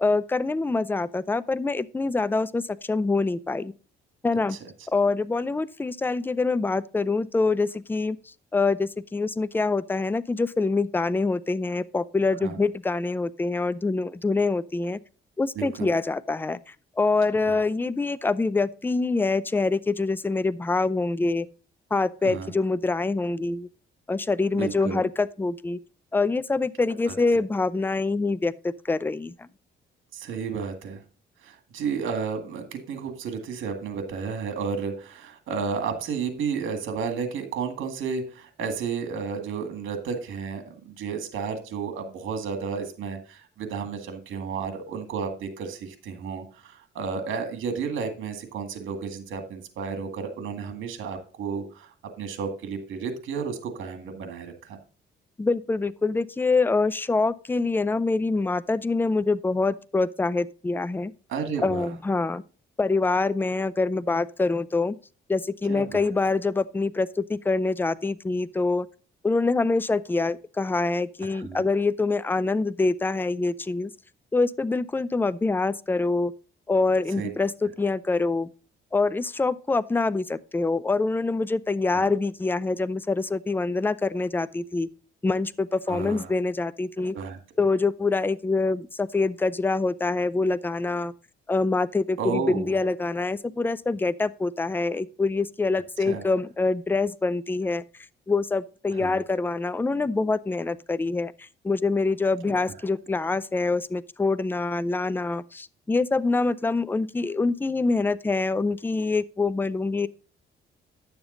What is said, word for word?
अ, करने में मज़ा आता था, पर मैं इतनी ज़्यादा उसमें सक्षम हो नहीं पाई, है ना? अच्छा, अच्छा। और बॉलीवुड फ्रीस्टाइल की अगर मैं बात करूँ तो जैसे कि अ, जैसे कि उसमें क्या होता है ना कि जो फ़िल्मी गाने होते हैं, पॉपुलर जो हाँ, हिट गाने होते हैं और धुन धुनें होती हैं, उस पे बिल्कुल। किया जाता है। और अ, हाँ, ये भी एक अभिव्यक्ति ही है चेहरे के जो जैसे मेरे भाव होंगे, हाथ-पैर की जो हाँ, मुद्राएँ होंगी अ, शरीर में जो बिल्कुल, हरकत होगी अ, ये सब एक क्या तरीके बात से है! भावनाएँ ही व्यक्तित कर रही हैं। सही बात है। जी अ, म कितनी खूबसूरती से आपने बताया है और अ, आपसे ये भी अ, सवाल है कि कौन-कौन से ऐसे अ, जो नर्तक हैं, जो स्टार जो अब बहुत ज़्यादा इसमें विधा में चमके हों और उनको आप देखकर सीखते हों? अ, ए या रियल लाइफ़ में ऐसे कौन से लोग हैं जिनसे आप इंस्पायर होकर उन्होंने हमेशा आपको अपने शौक के लिए प्रेरित किया और उसको कायम र बनाए रखा? बिल्कुल, बिल्कुल। देखिए अ, शौक के लिए ना मेरी माताजी ने मुझे बहुत प्रोत्साहित किया है। अरे अ, वाह! हाँ, परिवार में अगर मैं बात करूँ तो, जैसे कि क्या मैं कई बात है! बार जब अपनी प्रस्तुति करने जाती थी, तो उन्होंने हमेशा किया कहा है कि हाँ, अगर ये तुम्हें आनंद देता है ये चीज़, तो इस पे बिल्कुल तुम अभ्यास करो और इनकी सही बात है। प्रस्तुतियाँ करो और इस शौक को अपना भी सकते हो। और उन्होंने मुझे हाँ, तैयार भी किया है जब मैं सरस्वती वंदना करने जाती थी, मंच पे परफ़ॉर्मेंस हाँ, देने जाती क्या थी, बात है! तो जो पूरा एक सफ़ेद गजरा होता है वो लगाना अ, माथे पे पूरी ओह! बिंदिया लगाना, ऐसा पूरा इसका गेटअप होता है, एक पूरी इसकी अलग से अच्छा, एक अ, ड्रेस बनती है, वो सब तैयार हाँ, करवाना, उन्होंने बहुत मेहनत करी है। मुझे मेरी जो अभ्यास की क्या जो क्लास है उसमें छोड़ना, लाना, ये सब ना मतलब उनकी उनकी ही मेहनत है, उनकी ही एक वो बोलूँगी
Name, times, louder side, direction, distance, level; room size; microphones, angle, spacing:
voice 1, 0.0-3.7 4.2-4.6 4.9-8.2 8.5-15.0 15.4-21.5 21.9-23.7 24.1-25.8 26.1-29.5 55.4-61.1 61.6-62.4 62.8-65.0 65.3-68.9 69.2-73.9 74.3-76.3 76.7-78.5 78.9-84.9 85.2-87.2 87.6-91.1 91.5-97.8 98.3-110.1, left 3 dB, 10° left, 0.4 m, -25 dB
voice 2, 15.6-15.9 17.5-17.6 22.2-22.5 24.5-25.0 27.1-27.2 30.1-31.0 31.4-51.9 52.2-54.8 61.3-61.9 65.7-66.0 71.3-71.6 77.1-77.3 81.9-82.0 85.9-86.3 87.1-87.4 92.2-92.8 96.0-96.2 98.9-99.2 102.5-102.8, right 5 dB, 80° right, 1.9 m, -32 dB
10.0 x 7.1 x 3.9 m
cardioid pair, 90°, 20 cm